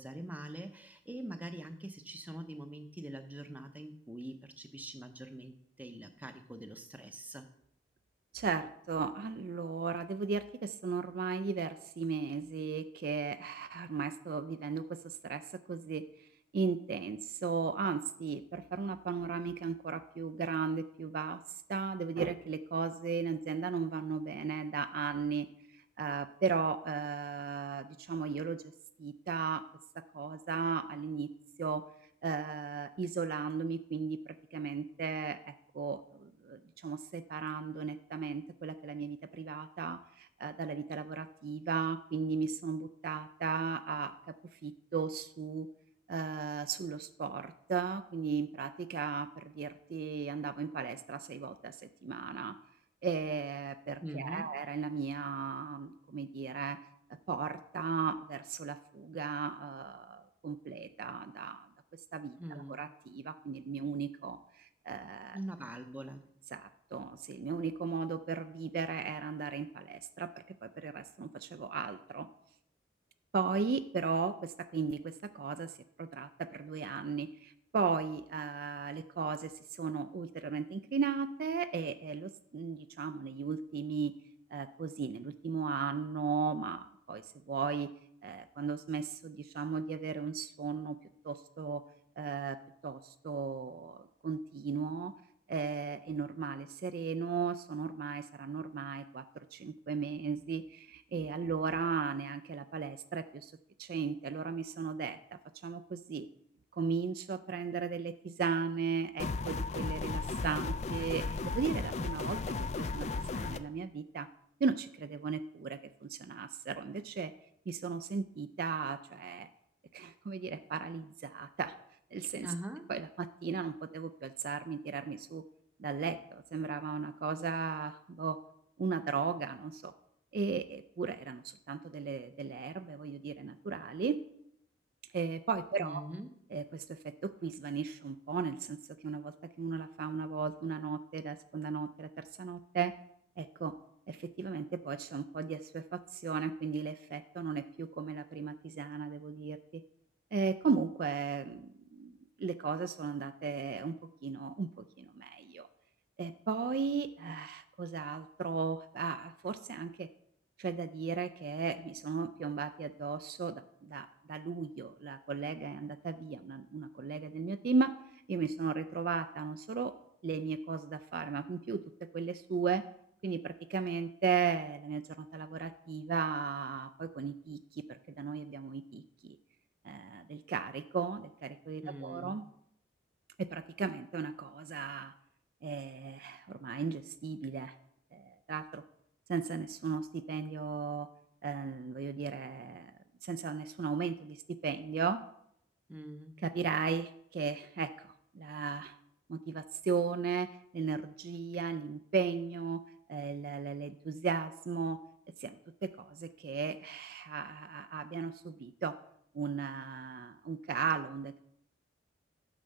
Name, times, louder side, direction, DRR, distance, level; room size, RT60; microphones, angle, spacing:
voice 1, 0.0-7.4 54.0-54.5 62.4-62.8 65.3-66.2 122.4-122.9 135.8-136.3 181.8-182.4 195.9-196.3, right 1 dB, 10° right, 8 dB, 0.6 m, -44 dB
voice 2, 8.3-16.0 16.5-21.4 21.7-25.5 26.0-28.6 29.0-29.7 30.1-31.3 31.6-31.8 32.2-44.3 44.6-45.7 46.1-51.8 52.0-52.6 53.0-56.8 57.3-61.7 62.1-65.4 66.5-70.3 70.6-72.3 73.3-84.1 84.5-87.9 88.2-91.0 91.2-91.8 92.2-92.6 92.8-95.1 95.5-103.5 103.8-106.3 106.7-114.3 114.6-117.3 117.7-119.5 119.9-121.8 122.1-122.5 122.9-125.4 125.8-128.4 128.8-129.9 130.3-134.2 135.1-136.0 136.5-138.8 139.0-142.9 143.4-143.8 144.1-149.8 150.3-154.0 154.2-155.7 156.2-160.1 160.6-167.9 168.3-169.9 170.2-171.8 172.1-172.8 173.2-179.4 179.8-182.4 183.4-185.1 185.6-187.8 188.1-188.8 189.3-191.1 191.4-192.9 193.2-195.2 196.4-199.0 199.3-202.8 203.1-205.0 205.4-209.0 209.3-211.4, right 5 dB, 55° right, 12 dB, 0.3 m, -36 dB
sound 1, 109.2-113.6, left 3 dB, 40° left, 0.3 m, -35 dB
8.8 x 4.4 x 6.4 m, 0.71 s
head